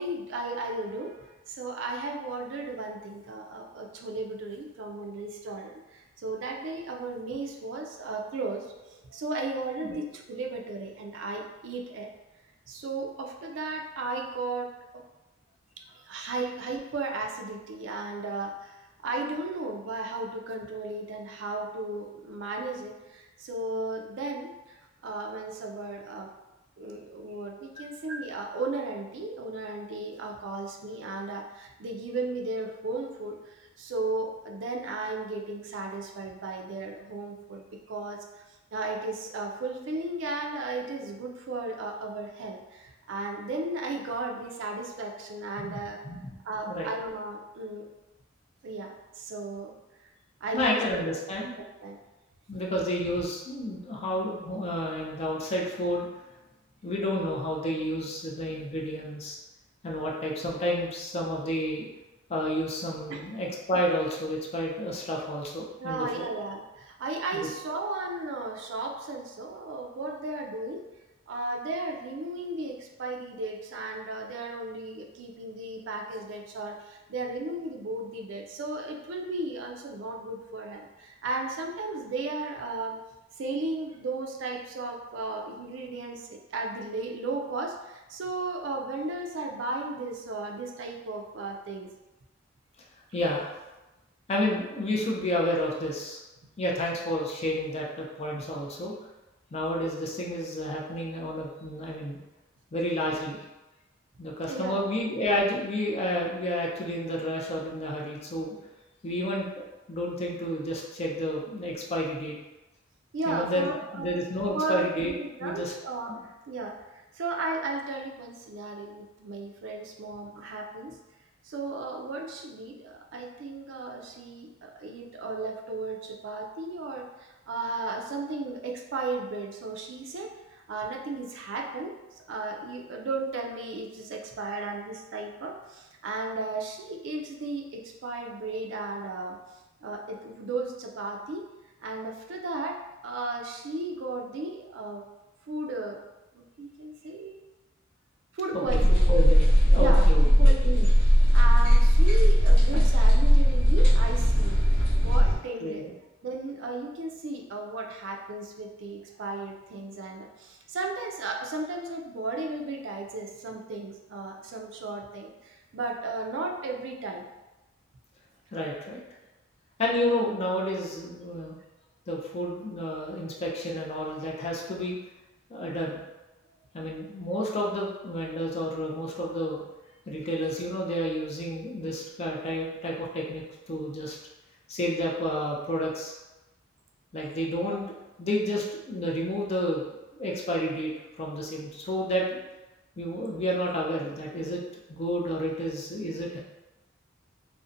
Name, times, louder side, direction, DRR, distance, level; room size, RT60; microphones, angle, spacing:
voice 1, 0.0-12.1 12.7-15.0 15.8-26.3 26.8-38.4 38.7-46.0 46.4-47.9 48.6-49.8 50.4-51.1 51.4-51.5 51.8-52.0 63.1-63.2 65.8-70.8 71.3-83.0 83.4-91.9 104.5-104.9 113.1-114.1 114.5-116.2 116.5-121.0 121.4-131.9 132.3-139.4 139.8-141.4 141.8-142.8 143.0-145.0 145.5-146.0 146.3-147.4 148.3-149.1 149.7-150.9 151.3-154.6 155.0-155.9 156.2-167.3 173.0-173.1 187.2-187.3, right 2 dB, 70° right, 2 dB, 0.4 m, -35 dB
voice 2, 50.5-51.5 52.5-56.1 56.8-59.4 59.8-61.9 62.3-66.3 67.3-67.5 93.1-93.5 94.3-96.2 96.6-98.9 99.5-102.2 102.7-103.4 104.2-108.6 109.0-109.5 109.9-112.3 113.3-113.6 113.9-115.1 115.4-115.7 116.1-116.2 148.5-148.6 148.9-150.8 155.6-155.9 168.5-169.0 169.8-171.6 172.1-175.0 175.5-176.0 176.7-179.6 180.1-184.2 184.7-186.1 187.1-187.9 188.2-189.8 190.1-190.9 191.2-192.4 193.0-194.6 194.9-196.4, equal, 35° left, -2 dB, 0.4 m, -30 dB
Russell Square - The 'silence' of a London lift, 148.7-155.4, equal, 5° left, 0.9 m, -18 dB
2.6 x 2.1 x 2.5 m, 1.0 s
head